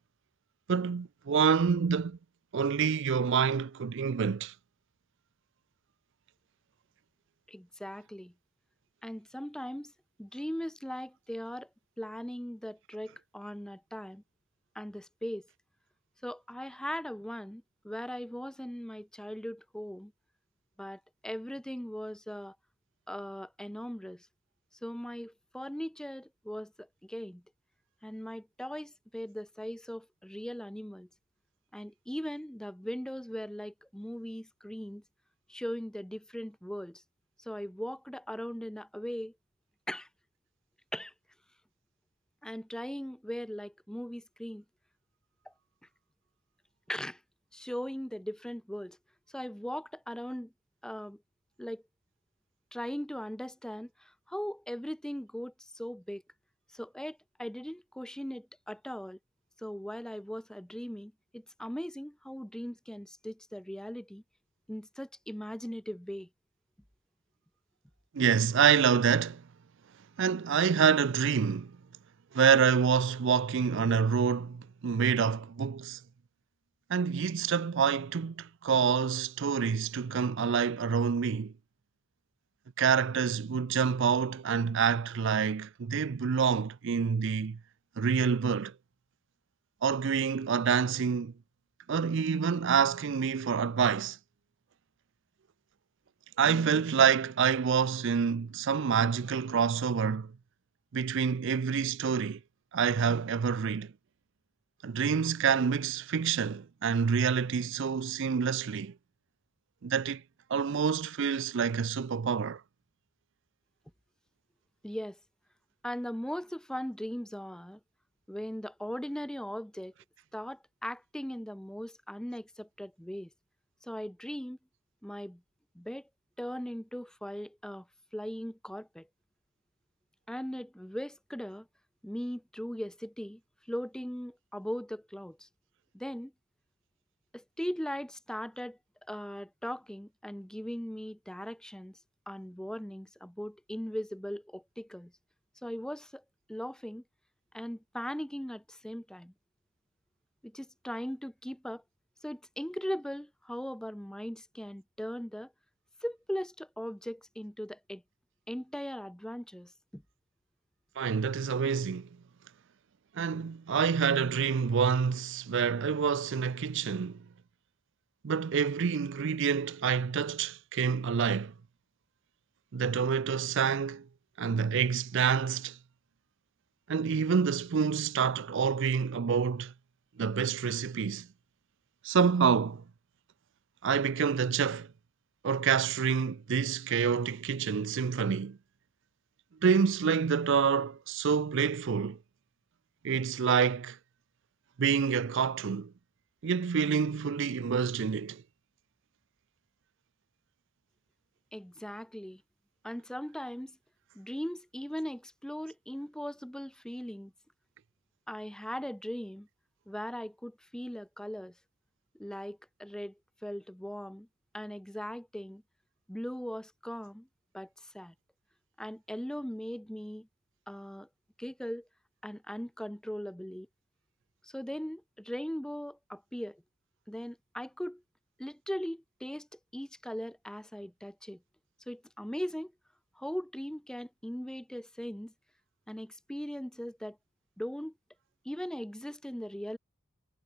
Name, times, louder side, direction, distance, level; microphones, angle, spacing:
voice 1, 0.7-2.2 2.5-4.5 68.1-69.4 70.2-71.8 72.3-76.0 76.9-81.5 82.8-87.6 88.0-88.7 89.8-91.3 91.9-94.2 96.4-100.3 100.9-102.4 102.7-103.9 104.8-108.9 109.8-110.2 110.5-112.6 161.0-162.1 163.2-167.2 168.2-171.5 172.7-174.1 174.4-175.8 176.9-179.7 180.2-181.3 182.0-182.8 183.8-184.9 185.4-188.6 189.6-192.2 193.0-194.0 194.8-195.9 196.4-198.4, right 6 dB, 60° right, 0.4 m, -27 dB
voice 2, 7.5-8.3 9.0-9.9 10.2-11.7 12.0-14.2 14.7-15.5 16.2-20.1 20.8-22.6 23.1-24.3 24.8-27.4 28.0-31.1 31.7-35.0 35.5-37.0 37.4-39.3 39.9-40.1 40.9-41.1 42.4-44.6 45.5-45.6 46.9-47.2 47.5-49.0 49.3-50.5 50.8-51.2 51.6-51.8 52.7-56.2 56.7-59.2 59.6-64.2 64.7-66.3 114.8-115.2 115.8-117.8 118.3-119.9 120.3-123.3 123.8-124.6 125.0-125.4 125.7-126.1 126.4-127.9 128.1-129.1 130.3-131.7 132.0-133.4 133.7-135.5 135.9-136.3 137.3-138.8 139.1-142.0 142.3-145.1 145.6-146.2 146.5-147.0 147.5-149.3 150.4-151.8 152.2-155.5 156.0-158.0 158.5-160.0 201.5-202.4 202.8-203.8 204.1-207.3 208.3-209.5 209.9-211.5 212.2-214.3 214.5-215.6 216.1-217.3 217.5-218.1 218.8-220.3 220.7-221.1 221.4-221.9 222.2-223.7 224.4-226.6 227.1-228.0 228.4-231.4 231.9-232.7 233.2-235.3 235.9-237.2 237.6-237.9 238.4-239.8, equal, 5° left, 0.7 m, -39 dB
head